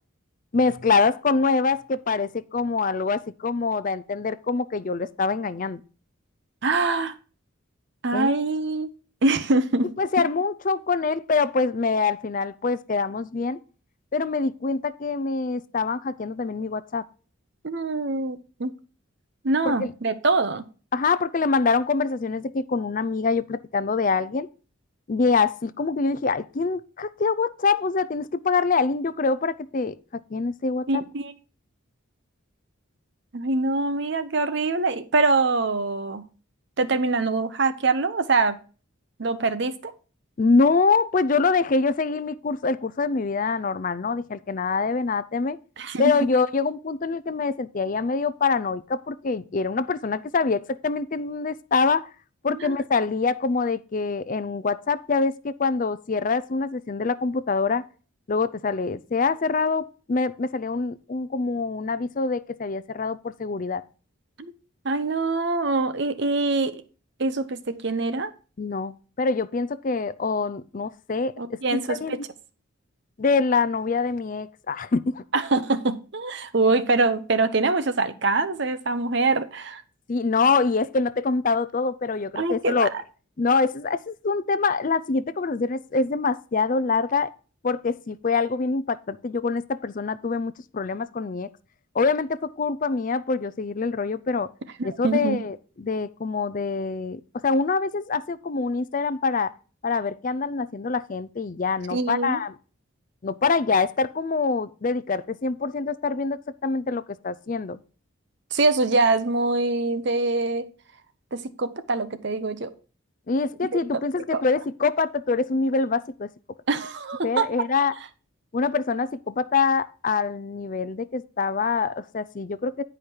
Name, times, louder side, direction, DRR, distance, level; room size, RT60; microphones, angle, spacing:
voice 1, 0.5-5.8 8.1-8.3 10.0-13.6 14.1-17.0 19.7-19.9 20.9-24.5 25.1-29.9 30.3-31.0 40.4-45.6 46.0-52.1 52.4-57.8 58.3-63.8 68.6-71.6 71.9-72.2 73.2-75.2 80.1-82.9 83.4-87.3 87.6-91.5 91.9-94.5 94.8-99.5 99.8-102.5 103.2-107.8 113.3-116.3 117.2-117.9 118.5-122.8, left 4 dB, 40° left, 15 dB, 0.4 m, -25 dB
voice 2, 6.6-7.1 8.0-8.9 9.2-9.9 17.6-18.7 19.4-20.7 30.9-31.3 33.3-36.2 36.8-38.6 39.2-39.9 45.8-46.1 52.5-52.8 64.4-64.5 64.8-66.8 67.2-68.3 71.4-72.2 75.3-79.8 82.4-82.9 94.8-95.4 101.9-102.4 108.5-110.7 111.3-112.7 113.7-113.8 114.3-114.4 116.7-117.5, right 3 dB, 55° right, 12 dB, 0.7 m, -24 dB
10.0 x 5.0 x 4.5 m, 0.37 s
head